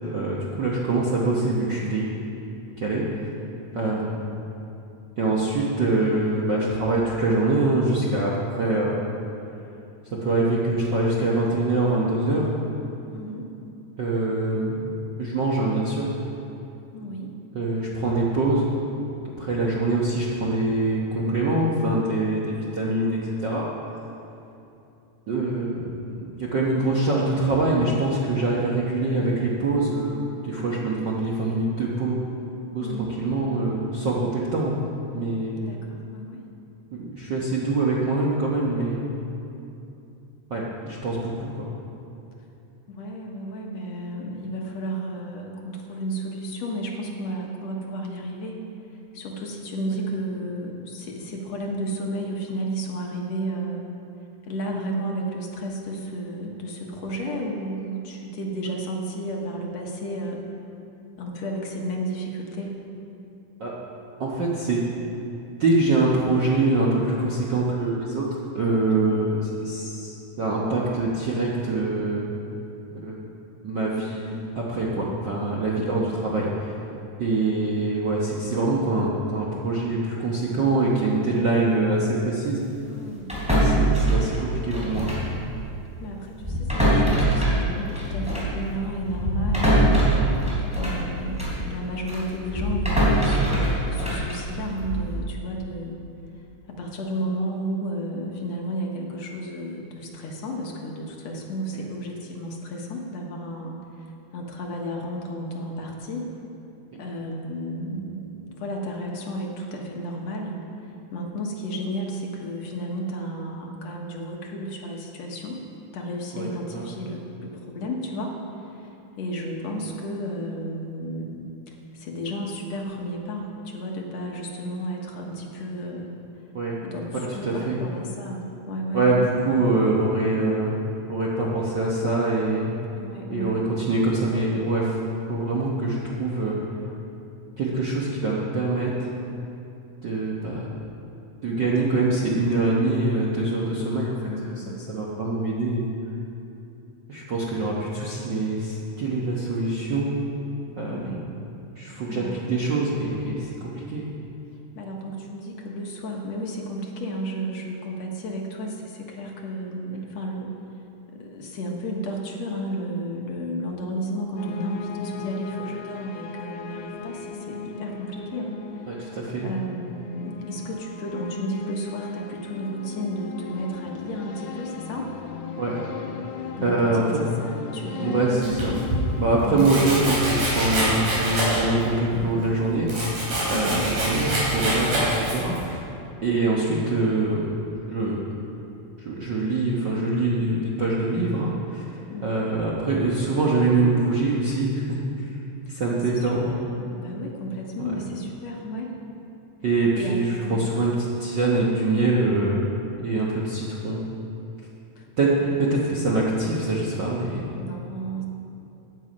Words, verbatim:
Heu, du coup, là, je commence à bosser vu que je suis décalé. Heu et ensuite, heu, bah, je travaille toute la journée, hein, jusqu'à à peu près, heu, ça peut arriver que je travaille jusqu'à vingt et une heures-vingt-deux heures. Heu, je mange, hein, bien sûr. Heu, je prends des pauses. Après la journée aussi, je prends des compléments, enfin des des vitamines et cetera. Heu, il y a quand même une grosse charge de travail, mais je pense que j'arrive à réguler avec les pauses. Des fois, je peux me prendre les vingt minutes de pause tranquillement, heu, sans compter le temps, hein. Mais mmh, je suis assez doux avec moi-même quand même, mais ouais, je pense beaucoup, quoi. Ouais, ouais, ouais, mais hem, il va falloir, heu, qu'on trouve une solution, mais je pense qu'on va qu'on va pouvoir y arriver. Surtout si tu me dis que ces ces problèmes de sommeil, au final, ils sont arrivés, heu, là, vraiment avec le stress de ce de ce projet ou tu t'es déjà sentie, heu, par le passé, heu, un peu avec ces mêmes difficultés? Heu, en fait, c'est dès que j'ai un projet un peu plus conséquent que les autres, heu, ç ça impacte direct, heu heu, ma vie après, quoi, enfin la vie hors du travail et ouais, c'est c'est vraiment quand un quand un projet est plus conséquent et qu'il y a une deadline, heu, assez précise, Mmh. c'est c'est assez compliqué pour moi. Mais après, tu sais, c'est quelque chose de tout à fait humain et normal. Hem, la majorité des gens vivent ce ce souci-là, hein, de tu vois, de à partir du moment où, heu, finalement, il y a quelque chose, heu, de stressant, parce que de toute façon, c'est objectivement stressant d'avoir un un travail à rendre en temps imparti. Hem, voilà, ta réaction est tout à fait normale. Maintenant, ce qui est génial, c'est que finalement, tu as un quand même du recul sur la situation. Tu as réussi à Ouais, voilà. identifier le le problème, tu vois? Et je pense que, hem, c'est déjà un super premier pas, tu vois? De pas justement être un petit peu, heu, Ouais, pas dans le pas tout à sous par fait. rapport à ça. Ouais, ouais. Ouais, beaucoup, heu, auraient, heu, auraient pas pensé à ça et Ouais, et auraient continué comme ça, mais ouais, faut faut vraiment que je trouve, heu, quelque chose qui va me permettre de, bah, de gagner quand même ces une heure et demie, heu, deux heures de sommeil, en fait, heu, ça ça va vraiment m'aider. Je pense qu'il y aura plus de soucis, mais c quelle est la solution? Hem, il faut que j'applique des choses et et c'est compliqué. Bah, alors donc tu me dis que le soir, mais oui, c'est compliqué, hein, je je compatis avec toi, c'est c'est clair que, mmh, enfin, le heu, c'est un peu une torture, hein, le le l'endormissement quand on a envie de se dire: «Allez, il faut que je dorme» et qu'on n'y arrive pas, c'est c'est hyper compliqué, hein. Ouais, tout à fait. Hem, est-ce que tu peux donc tu me dis que le soir, tu as plutôt une routine de te mettre à lire un petit peu, c'est ça? Ouais. Une Heu, petite tisane, tu lis ouais, c'est ça. Bah, après manger, je pense que je prends je prends vraiment beaucoup d'eau de la journée, heu, justement pour récupérer et cetera et ensuite, heu, je je je lis, enfin, je lis des des pages de livres, hein. Mmh. Heu, après, souvent, j'allume une bougie aussi, ça me C'est détend. super. Bah, oui, complètement, mais Ouais. c'est super, ouais Et et puis, je prends après souvent une petite tisane avec du miel, heu et un peu de citron. Peut-être peut-être que ça m'active, ça, je sais pas, mais Non.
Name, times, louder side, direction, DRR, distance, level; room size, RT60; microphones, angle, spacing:
voice 1, 0.1-2.2 2.8-3.3 3.7-4.2 5.2-9.0 10.2-12.5 14.0-14.8 15.2-16.1 17.5-18.7 19.4-23.6 25.3-30.1 30.4-32.3 32.7-32.9 33.2-34.8 35.1-35.5 36.9-39.1 40.5-41.7 63.6-63.7 64.2-64.8 65.6-68.3 68.5-69.4 69.6-72.2 73.0-73.1 73.6-76.8 77.2-82.6 83.6-85.1 116.3-116.9 126.5-126.8 127.4-127.8 128.9-130.8 131.1-132.7 133.3-135.0 135.3-136.6 137.6-139.1 140.0-140.7 141.4-144.1 144.4-144.5 144.9-145.8 147.1-150.2 150.8-151.3 151.8-154.0 168.9-169.5 175.6-175.7 176.6-177.2 178.0-178.8 179.2-183.1 183.5-185.9 186.2-187.4 187.9-188.3 189.0-195.0 195.2-195.3 195.7-196.5 199.6-202.6 203.0-204.0 205.2-205.3 205.6-207.5, right 2 dB, 60° right, -4 dB, 1.2 m, -24 dB
voice 2, 13.1-13.5 16.9-17.3 22.6-22.8 32.8-33.2 35.6-36.4 42.9-48.6 49.1-53.9 54.4-60.5 61.2-62.7 68.9-69.2 82.8-83.3 86.0-90.0 90.7-96.0 96.7-103.8 104.3-106.3 106.9-110.6 111.1-115.6 115.9-118.3 118.6-121.3 121.9-126.1 126.8-129.2 133.0-133.6 144.2-144.8 150.9-151.2 152.1-152.7 154.8-160.6 161.1-168.5 168.9-169.1 169.4-175.1 176.6-178.8 183.5-183.9 192.1-192.5 195.9-196.2 196.5-198.9 200.0-200.2 200.5-200.6 205.0-205.1 205.4-205.7 207.5-208.3, equal, 65° left, 0 dB, 2.3 m, -32 dB
sound 1, 83.3-85.3 85.6-85.8 86.4-91.6 92.1-95.1, right 1 dB, ahead, 3.2 m, -23 dB
sound 2, 164.4-181.2, left 6 dB, 85° left, 2.3 m, -37 dB
Domestic sounds home sounds, 178.4-179.0 179.6-181.8 182.1-185.7, right 1 dB, 75° right, 5.4 m, -25 dB
14.5 x 9.7 x 5.3 m, 2.8 s
omnidirectional pair, 3.6 m